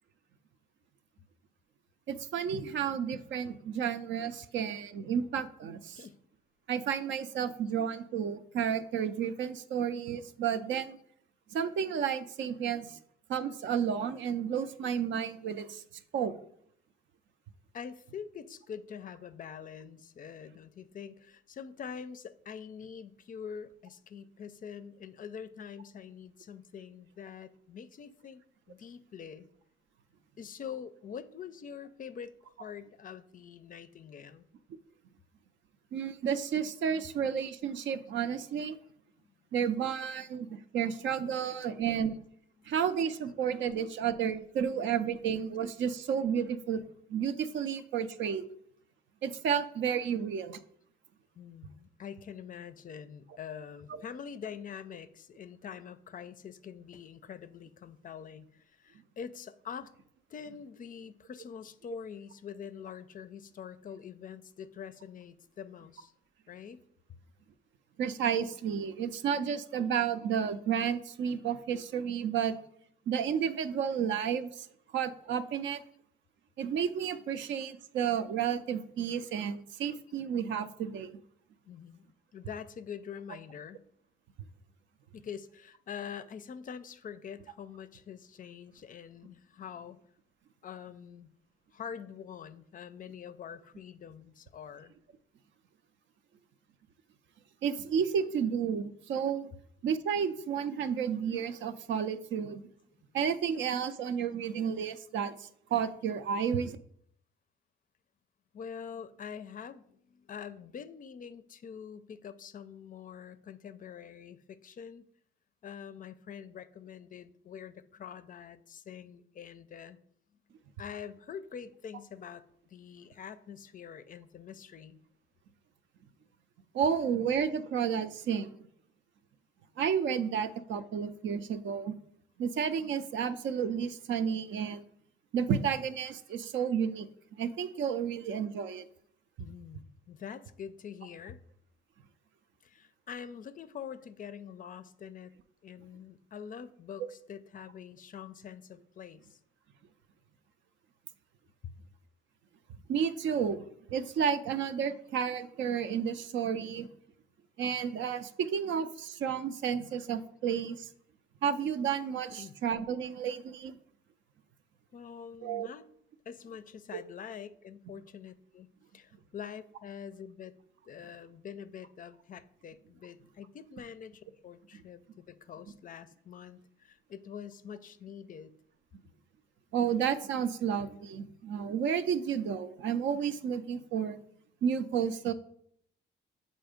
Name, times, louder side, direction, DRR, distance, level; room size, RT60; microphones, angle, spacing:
voice 1, 2.1-6.0 6.7-11.0 11.5-13.0 13.3-15.8 16.1-16.3 35.9-38.8 39.5-42.2 42.7-46.8 47.1-48.4 49.2-50.6 68.0-72.6 73.1-74.7 74.9-75.8 76.6-81.1 97.6-99.5 99.8-102.6 103.1-106.8 126.7-128.6 129.8-131.9 132.4-134.8 135.3-137.1 137.3-138.9 152.9-156.9 157.6-160.9 161.4-163.8 165.4-165.7 166.9-167.0 179.7-184.2 184.6-185.3, right 7 dB, 70° right, 11 dB, 0.5 m, -31 dB
voice 2, 17.7-28.4 28.7-29.5 30.4-34.4 39.2-39.3 41.8-42.2 51.4-59.9 60.3-66.1 66.5-66.8 81.7-83.8 85.1-90.1 90.6-91.3 91.7-94.9 108.5-115.1 115.6-120.0 120.8-125.0 139.4-141.4 142.6-145.3 145.6-149.4 151.6-151.7 162.3-162.6 164.9-165.9 166.3-168.7 168.9-170.5 170.8-178.5, left 7 dB, 45° left, 13 dB, 0.4 m, -45 dB
7.1 x 2.6 x 5.0 m, 0.67 s
cardioid pair, 90°, 20 cm